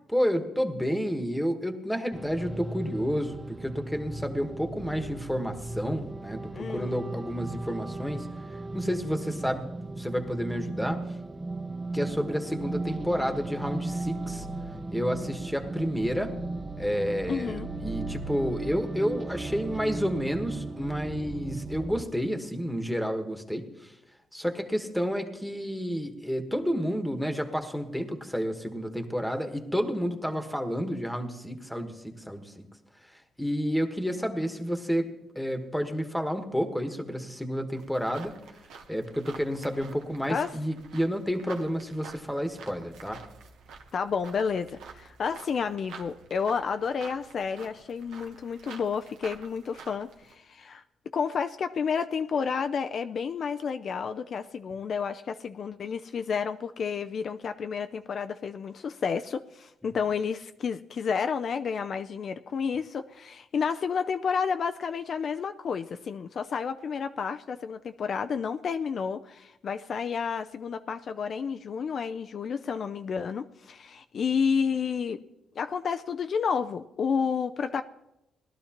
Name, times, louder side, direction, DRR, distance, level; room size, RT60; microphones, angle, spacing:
voice 1, 0.1-8.3 8.7-11.0 11.9-14.5 14.9-16.3 16.8-23.9 24.3-32.6 33.4-35.1 35.3-38.3 38.9-43.2, equal, ahead, 6 dB, 1.3 m, -30 dB
sound 1, 2.1-22.1, right 2 dB, 20° right, 0.6 m, -36 dB
voice 2, 6.5-7.0 17.3-17.7 40.3-40.5 43.9-50.8 51.1-75.2 75.6-77.8, left 6 dB, 50° left, 9 dB, 0.4 m, -30 dB
sound 2, 37.8-50.3, right 5 dB, 85° right, 1.2 m, -49 dB
18.5 x 12.0 x 2.9 m, 0.92 s
cardioid pair, 90°, 0 cm